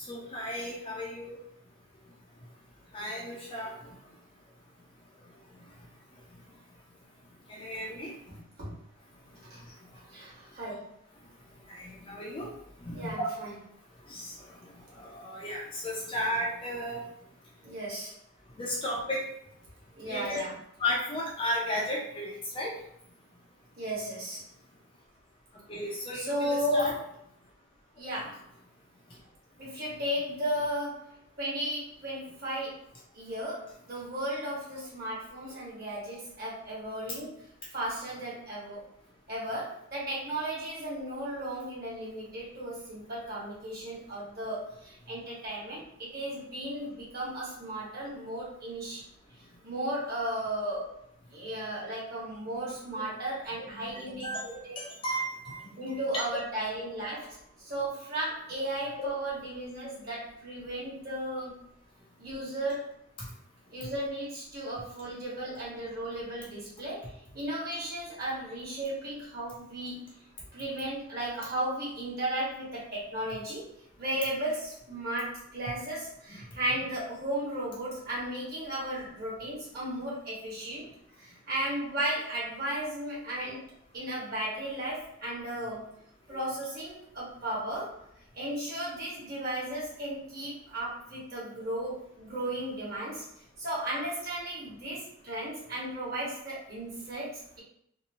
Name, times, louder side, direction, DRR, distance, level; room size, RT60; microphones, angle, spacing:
voice 1, 0.0-1.4 2.9-4.0 7.5-8.2 11.7-12.5 12.8-13.3 14.1-17.0 18.6-19.3 20.1-20.4 20.8-22.7 25.7-27.0 53.6-56.2 59.0-59.1 76.3-76.4 86.3-86.5, equal, 25° left, -3 dB, 0.4 m, -35 dB
voice 2, 8.3-8.8 9.5-9.6 10.1-10.9 12.9-13.5 17.6-18.1 19.9-20.5 23.8-24.4 26.1-27.0 27.9-28.4 29.6-32.8 33.1-37.4 37.7-38.9 39.3-49.0 49.6-51.0 51.3-54.7 55.8-61.5 62.2-62.9 63.7-70.1 70.5-73.7 74.0-80.9 81.2-83.6 83.9-85.9 86.3-88.0 88.3-93.2 93.6-97.6, right 1 dB, 45° right, -7 dB, 1.2 m, -35 dB
2.8 x 2.1 x 2.7 m, 0.72 s
head